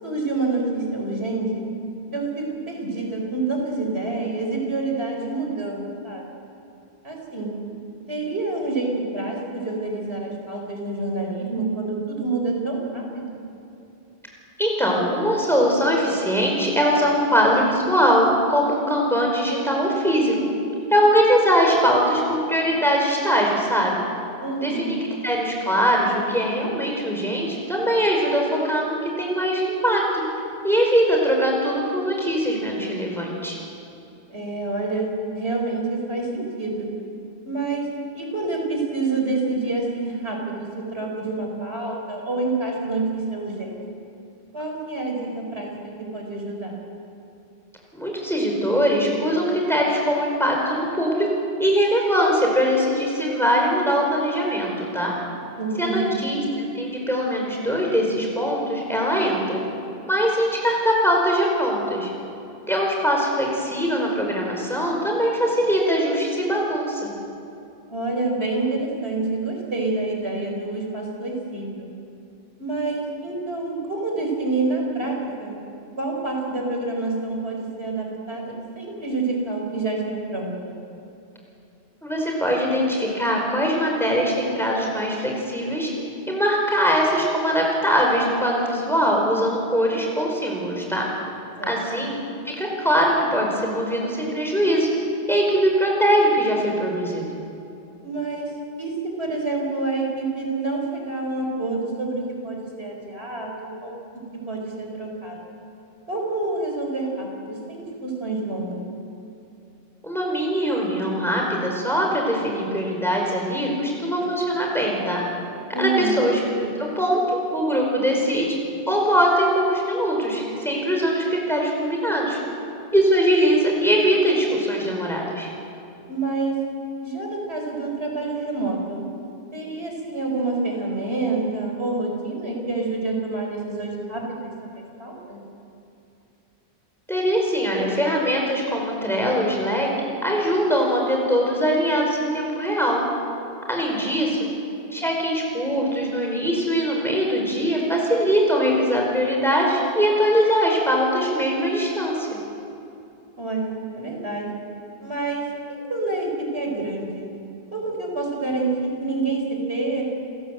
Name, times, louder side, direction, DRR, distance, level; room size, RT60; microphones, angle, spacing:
voice 1, 0.0-1.6 2.1-6.4 7.0-7.5 8.1-13.4 24.4-24.9 34.3-36.9 37.4-37.8 38.1-43.8 44.5-46.7 55.6-56.2 67.9-71.9 72.6-75.5 76.0-80.8 91.6-92.1 98.0-98.5 98.8-98.9 99.2-105.4 106.1-108.9 115.7-116.2 126.1-126.5 127.0-129.0 129.5-135.4 143.9-144.4 153.4-154.5 155.0-155.4 155.9-157.3 157.7-160.0, right 3 dB, 85° right, 0 dB, 4.8 m, -27 dB
voice 2, 14.6-20.3 20.9-24.0 24.6-25.0 25.2-30.2 30.6-33.6 47.9-51.3 51.6-55.1 55.8-59.6 60.1-62.1 62.7-67.1 82.0-85.9 86.3-91.1 91.7-92.2 92.4-94.9 95.3-97.2 110.0-115.3 115.8-116.4 116.7-117.2 117.5-118.6 118.9-122.4 122.9-125.5 137.1-139.9 140.2-143.0 143.7-144.4 144.9-152.3, equal, ahead, -1 dB, 5.0 m, -21 dB
29.5 x 16.0 x 7.9 m, 2.7 s
omnidirectional pair, 1.1 m